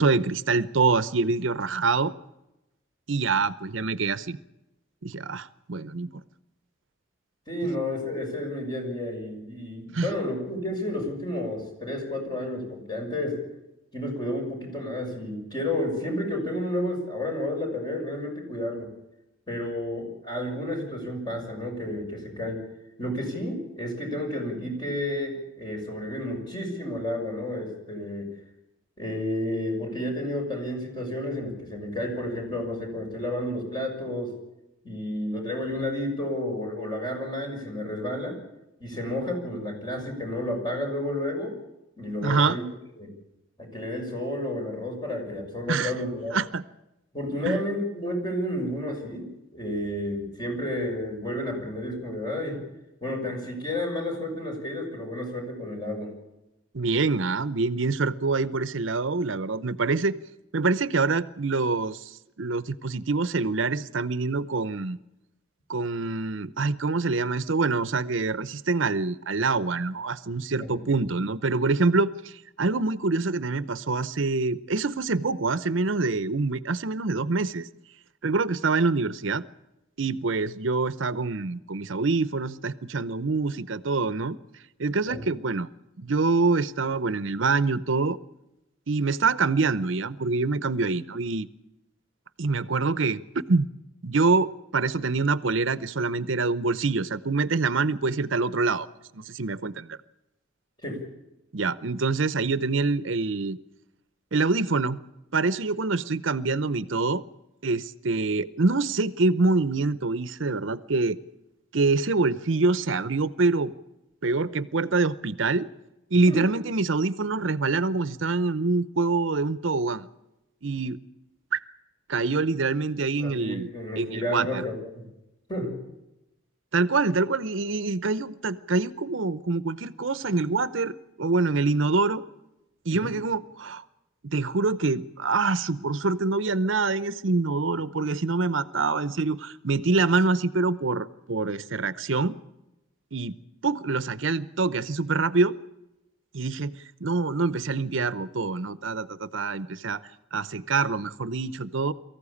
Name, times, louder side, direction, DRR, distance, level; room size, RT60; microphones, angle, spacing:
voice 1, 0.0-2.1 3.1-4.4 5.0-6.1 9.9-10.1 42.2-42.6 45.7-45.9 46.3-46.6 47.4-47.6 56.7-60.2 60.5-65.0 65.7-77.7 78.2-79.4 80.0-84.4 84.8-85.7 86.0-88.2 88.9-91.5 92.4-93.2 93.5-93.7 94.0-98.9 99.1-100.0 101.5-103.6 104.3-105.0 105.3-107.2 107.6-111.2 111.7-113.7 114.2-115.7 116.1-120.1 120.6-121.0 121.5-121.6 122.1-123.7 124.0-124.6 126.7-132.2 132.8-133.8 134.2-142.4 143.1-143.4 143.6-145.6 146.3-150.0 150.3-151.9, right 3 dB, 75° right, 15 dB, 0.8 m, -25 dB
voice 2, 7.5-13.4 13.9-18.9 19.5-22.6 23.0-28.3 29.0-34.3 34.8-38.4 38.8-41.5 42.0-42.6 43.0-43.1 43.6-46.4 47.1-52.6 53.0-56.1 70.6-70.8 85.1-85.2 100.8-101.0 116.3-116.4 123.2-125.0 125.5-125.7 132.9-133.1, left 1 dB, 20° left, 1 dB, 6.6 m, -31 dB
23.5 x 15.0 x 8.5 m, 0.93 s
head